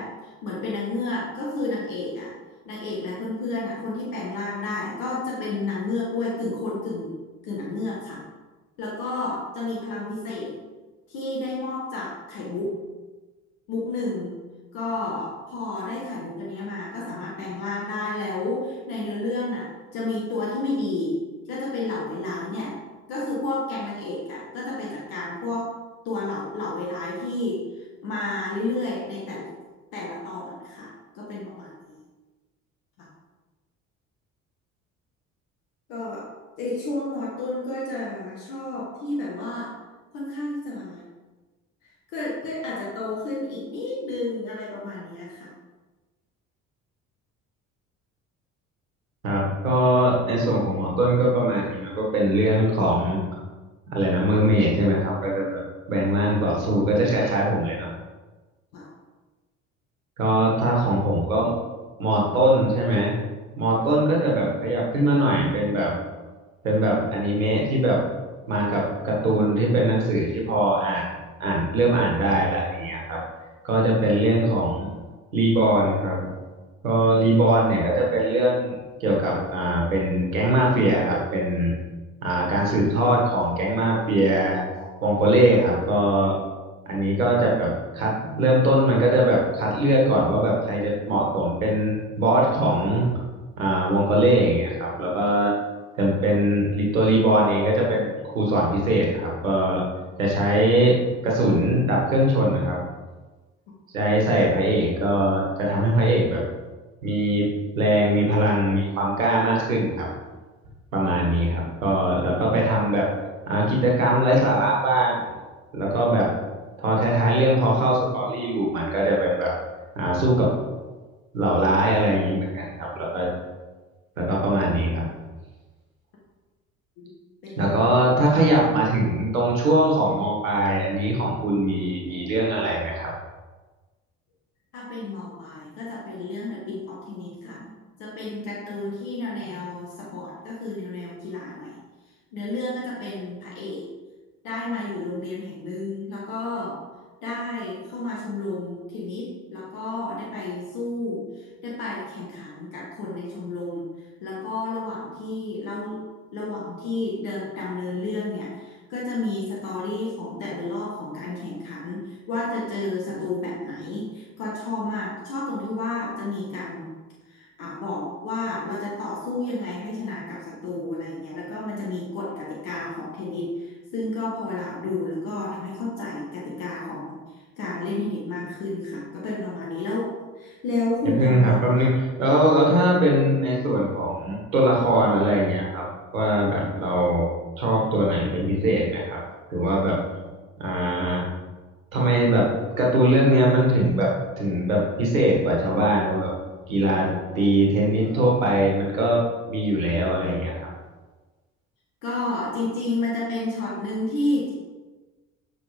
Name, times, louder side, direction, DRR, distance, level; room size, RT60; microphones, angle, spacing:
voice 1, 0.0-2.4 2.6-7.2 7.4-8.3 8.8-10.6 11.1-12.8 13.7-14.4 14.7-22.8 23.1-25.7 26.0-29.5 29.9-32.0 33.0-33.1 35.9-36.3 36.6-39.8 40.1-41.1 42.1-45.5 56.0-56.5 58.7-58.9 63.9-64.0 77.1-77.3 84.7-84.9 127.0-127.1 127.4-127.6 127.9-128.0 132.1-132.2 134.7-141.8 142.3-143.9 144.4-146.9 147.2-153.9 154.2-166.9 167.3-177.2 177.6-181.8 189.3-189.4 196.9-197.4 198.0-198.2 200.1-200.3 202.0-204.7, left 2 dB, 75° left, -4 dB, 1.3 m, -31 dB
voice 2, 49.2-53.2 53.9-55.6 55.9-57.9 60.2-61.5 62.0-63.1 63.6-65.9 66.6-68.0 68.5-71.1 71.4-73.2 73.6-74.9 75.3-76.2 76.8-78.7 79.0-81.7 82.2-84.6 85.0-86.3 86.9-93.1 93.6-95.5 96.0-99.8 100.2-102.8 103.9-106.4 107.0-107.5 107.7-110.1 110.9-113.1 113.5-115.3 115.7-116.3 116.8-119.5 119.9-120.5 121.3-123.3 124.2-125.1 127.6-133.1 181.0-181.9 182.2-185.9 186.1-187.3 187.6-189.2 189.5-190.0 190.6-191.2 191.9-194.1 194.4-196.3 196.7-197.1 197.3-200.7, right 1 dB, 90° right, -2 dB, 1.4 m, -21 dB
6.5 x 4.9 x 3.3 m, 1.2 s
hypercardioid pair, 50°, 39 cm